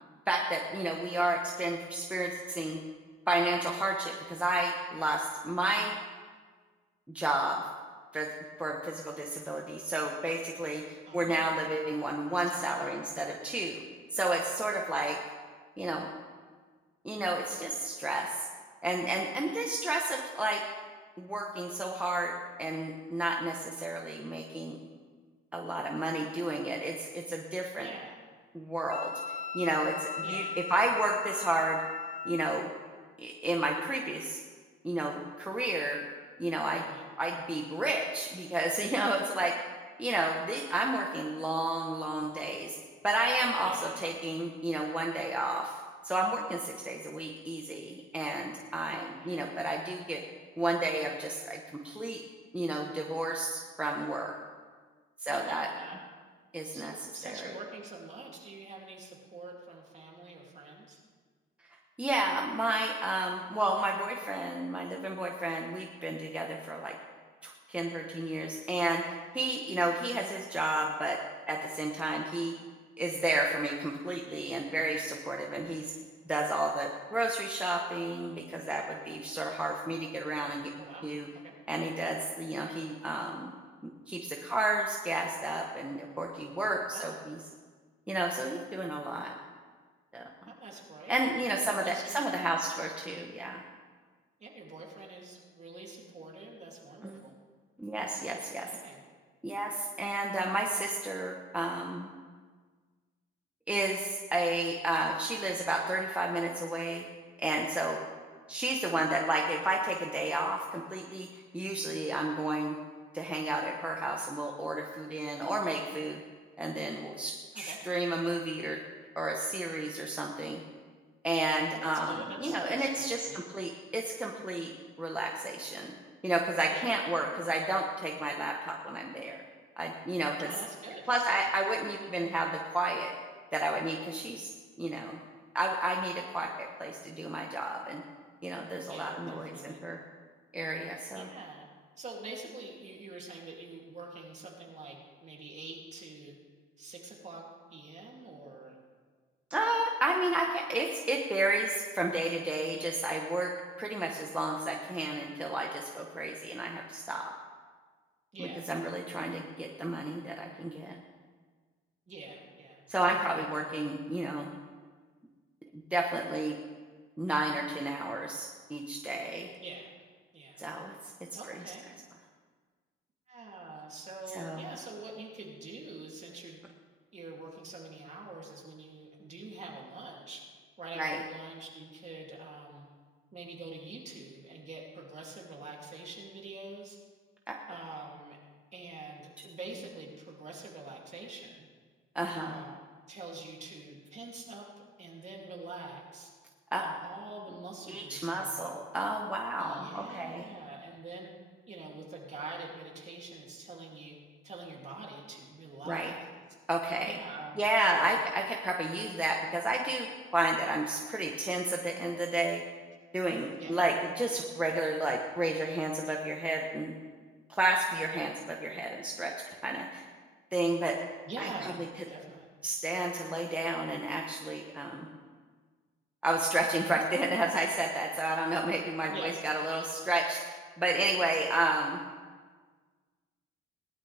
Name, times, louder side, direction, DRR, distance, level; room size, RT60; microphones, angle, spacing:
voice 1, 0.3-2.8 3.3-5.9 7.1-7.7 8.1-8.3 8.6-13.8 14.1-15.2 15.8-16.1 17.0-18.5 18.8-20.6 21.2-24.8 25.5-27.9 28.5-29.1 29.5-30.4 30.7-31.8 32.2-32.7 33.2-34.4 34.8-36.0 36.4-36.8 37.2-39.5 40.0-42.8 43.0-50.2 50.6-52.2 52.5-54.4 55.2-55.7 56.5-56.9 57.2-57.5 62.0-66.9 67.4-72.5 73.0-75.9 76.3-81.3 81.7-83.5 83.8-87.4 88.1-89.3 90.1-90.5 91.1-93.6 97.0-97.2 97.8-98.7 99.4-102.1 103.7-107.0 107.4-108.0 108.5-111.3 111.5-112.8 113.1-116.2 116.6-118.8 119.2-120.6 121.2-124.7 125.0-125.9 126.2-129.4 129.8-130.5 131.1-133.1 133.5-134.5 134.8-135.2 135.5-138.0 138.4-140.0 140.5-141.3 149.5-153.5 153.8-157.3 158.4-161.0 162.9-164.5 165.7-166.5 167.2-169.5 170.6-170.9 171.5-171.6 174.3-174.6 181.0-181.2 187.5-187.6 192.1-192.5 196.7-196.9 197.9-200.5 205.9-206.1 206.7-207.2 207.6-210.1 210.3-212.6 213.1-216.9 217.5-220.1 220.5-221.0 221.4-221.7 222.6-225.1 226.2-232.0, right 1 dB, 5° right, -1 dB, 1.3 m, -32 dB
voice 2, 11.0-11.6 12.5-13.0 27.7-28.2 30.2-30.5 36.6-37.4 43.6-44.0 48.9-49.5 55.3-56.0 56.7-61.0 80.8-81.1 81.4-81.5 86.9-87.2 90.5-92.3 94.4-97.3 98.6-99.0 117.5-117.8 121.7-123.4 126.7-127.2 130.4-131.1 138.8-139.8 141.1-141.7 142.0-146.3 146.8-147.4 147.7-148.8 158.3-158.8 162.1-163.7 169.6-169.9 170.3-170.6 171.3-171.9 173.3-176.6 177.1-180.4 180.8-182.9 183.3-187.0 187.7-188.4 188.7-191.7 192.3-192.8 193.1-196.3 196.8-198.7 199.6-201.3 201.7-204.2 204.4-206.2 207.0-208.2 213.6-213.8 221.3-222.5 229.1-229.3, right 3 dB, 35° right, -2 dB, 3.2 m, -45 dB
Wind instrument woodwind instrument, 28.9-32.6, left 5 dB, 40° left, 0.5 m, -37 dB
19.0 x 11.5 x 3.6 m, 1.5 s
cardioid pair, 90°, 20 cm